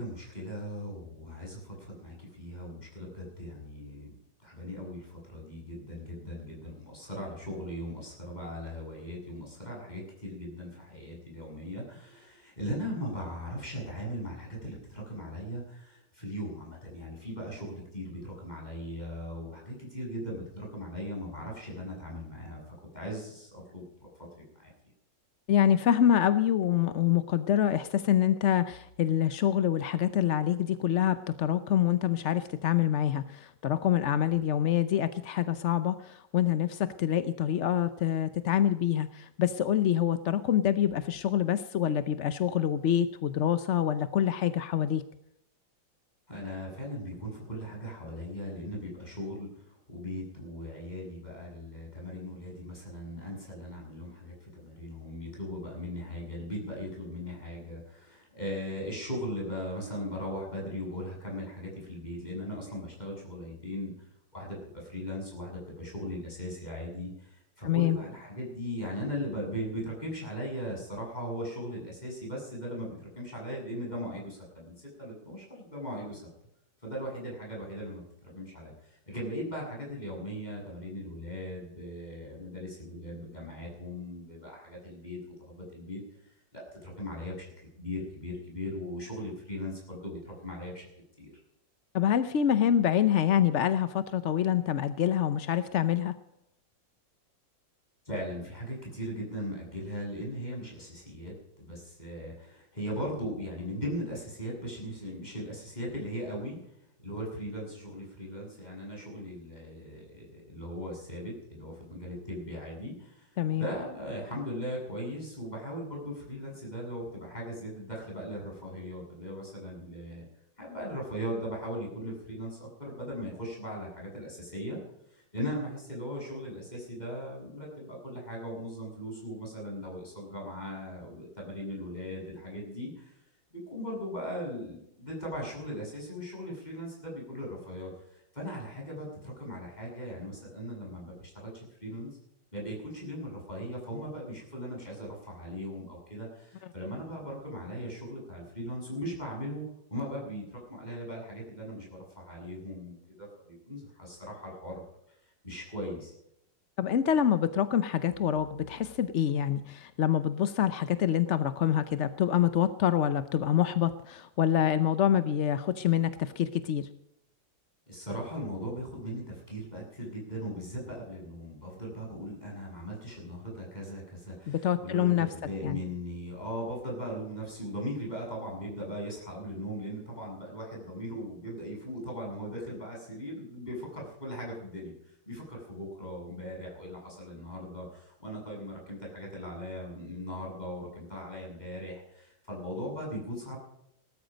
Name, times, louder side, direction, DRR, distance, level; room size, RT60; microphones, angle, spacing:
voice 1, 0.0-4.1 4.4-24.1 24.6-24.7 46.3-63.9 64.3-76.2 76.8-86.0 86.5-90.9 91.2-91.3 98.1-106.6 107.0-113.3 113.6-120.3 120.6-124.8 125.1-133.2 133.5-141.5 141.8-142.1 142.5-149.6 149.9-154.8 155.4-156.1 167.9-193.6, equal, 20° left, -2 dB, 7.7 m, -38 dB
voice 2, 25.5-45.0 67.6-68.0 91.9-96.1 113.4-113.7 156.8-166.9 174.5-175.3 175.6-175.8, left 10 dB, 60° left, 11 dB, 0.7 m, -26 dB
19.0 x 13.0 x 5.2 m, 0.78 s
omnidirectional pair, 2.0 m